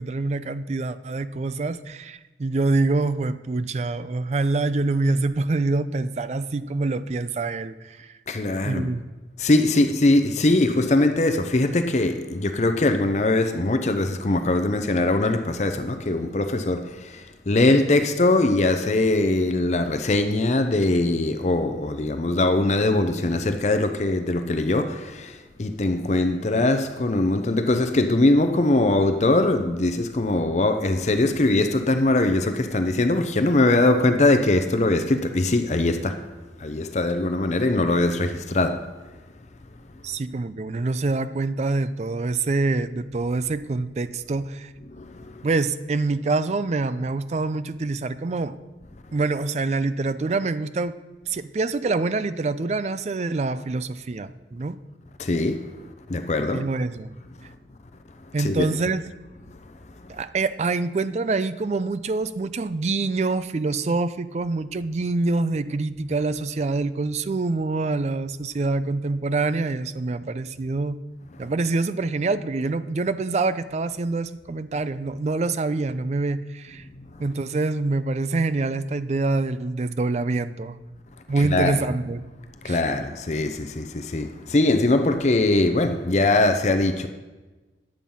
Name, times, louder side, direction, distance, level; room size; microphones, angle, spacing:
voice 1, 0.0-8.1 8.6-9.1 40.0-44.7 45.4-48.5 49.1-51.0 51.3-54.8 56.4-57.1 58.3-59.1 60.1-71.0 71.4-76.8 77.2-80.8 81.3-82.3 82.6-82.8, right 3 dB, 40° right, 0.4 m, -25 dB
voice 2, 8.3-8.9 9.4-36.3 36.6-38.9 45.0-45.4 55.2-55.7 56.1-56.6 58.4-58.7 81.4-81.8 82.6-87.1, left 2 dB, 40° left, 0.6 m, -21 dB
10.0 x 7.4 x 5.5 m
head